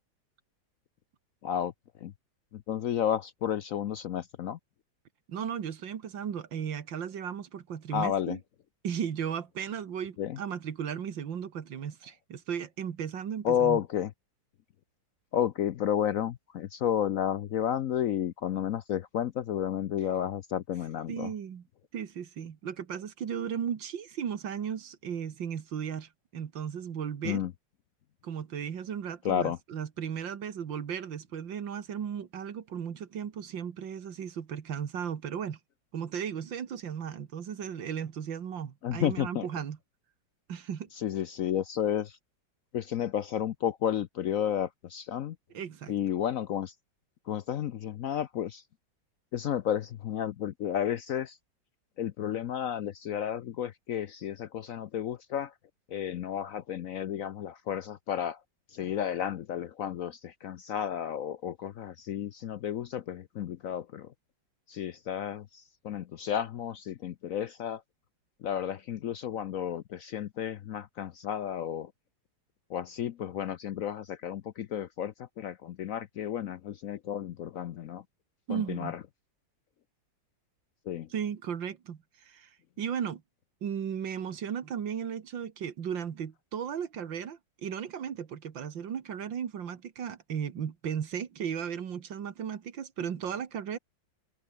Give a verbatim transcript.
Ah, ok. Entonces ya vas por el segundo semestre, ¿no? No, no, yo estoy empezando. Eh, acá las llevamos por Ah, cuatrimestre vale. y yo apenas voy Ok. a matricular mi segundo cuatrimestre. Estoy empezando, empezando. Ok, ok, pero bueno, eso la vas llevando y cuando menos te des cuenta seguramente ya vas a estar terminando. Sí, sí, sí, sí. Lo que pasa es que yo duré muchísimos años eh, sin estudiar. Entonces, volver, Mm, como te dije hace un rato, claro, las, las primeras veces, volver después de no hacer mu- algo por mucho tiempo, siempre es así súper cansado. Pero bueno, como te digo, estoy entusiasmada. Entonces, el, el entusiasmo ahí me va empujando. sí, sí, sí, eso es cuestión de pasar un poco el periodo de adaptación y Exacto. bueno, como, es- como estás entusiasmada, pues eso me parece genial porque a veces el problema al estudiar algo es que si esa cosa no te gusta, eh, no vas a tener, digamos, las fuerzas para seguir adelante, tal vez cuando estés cansada o, o cosas así. Si no te gusta, pues es complicado, pero si estás con entusiasmo, si te interesa, la verdad es que incluso cuando te sientes más cansada o, o así, pues bueno, siempre vas a sacar un poquito de fuerzas para continuar, que bueno, es al fin y al cabo lo importante, ¿no? Ujú. Continuar, sí. Sí, correcto. Y bueno, mm, me emociona también el hecho de que durante toda la carrera, irónicamente, porque para hacer una carrera de informática eh, pensé que iba a haber muchas matemáticas, pero en toda la carrera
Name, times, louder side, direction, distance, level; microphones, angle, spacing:
voice 1, 2.5-4.6 7.9-8.4 10.2-10.4 13.4-14.1 15.3-21.3 27.2-27.5 29.2-29.6 38.8-39.5 40.9-42.2 42.7-45.4 45.9-46.7 47.3-48.6 49.3-51.4 52.0-55.5 55.9-58.4 58.7-64.1 64.7-67.8 68.4-71.9 72.7-78.0 78.5-79.0 80.9-81.1, left 9 dB, 65° left, 0.8 m, -32 dB
voice 2, 5.3-8.4 8.8-13.8 21.1-21.6 21.9-27.4 28.2-35.6 35.9-39.8 40.5-40.9 45.5-45.9 78.5-78.9 81.1-82.0 82.3-82.5 82.8-83.2 83.6-93.8, right 8 dB, 85° right, 2.3 m, -35 dB
omnidirectional pair, 2.0 m